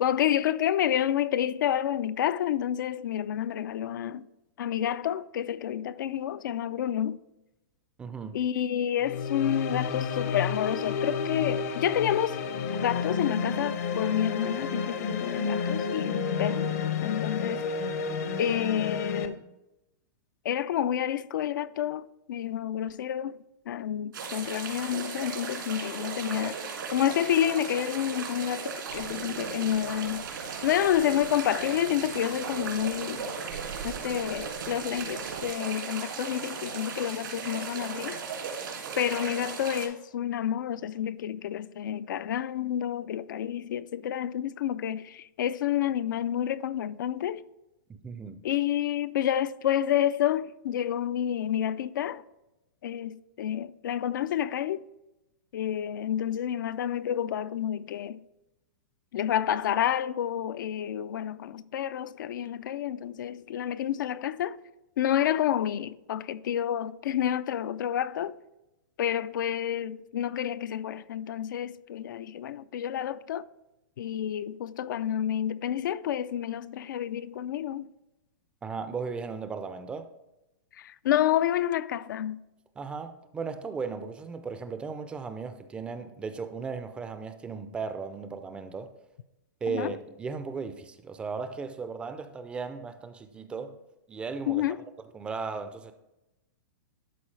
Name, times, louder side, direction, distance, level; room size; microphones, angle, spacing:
voice 1, 0.0-4.2 4.6-7.2 8.3-12.4 12.8-16.7 17.0-17.6 18.4-19.4 20.4-23.4 23.7-30.2 30.6-33.3 33.8-38.2 39.0-47.4 48.4-52.2 52.8-54.8 55.5-58.2 59.1-64.6 65.0-68.4 69.0-73.5 74.0-77.8 80.7-82.4 89.7-89.9 94.5-94.8, left 10 dB, 70° left, 0.4 m, -29 dB
voice 2, 8.0-8.4 47.9-48.4 78.6-80.1 82.8-88.9 89.6-93.8 94.1-94.7 95.1-95.9, right 5 dB, 10° right, 0.4 m, -36 dB
sound 1, 9.0-19.3, left 5 dB, 50° left, 0.7 m, -31 dB
sound 2, 24.1-39.9, right 5 dB, 85° right, 2.2 m, -37 dB
sound 3, 28.9-35.5, right 9 dB, 65° right, 0.6 m, -44 dB
11.5 x 4.1 x 3.2 m
hypercardioid pair, 155°, 11 cm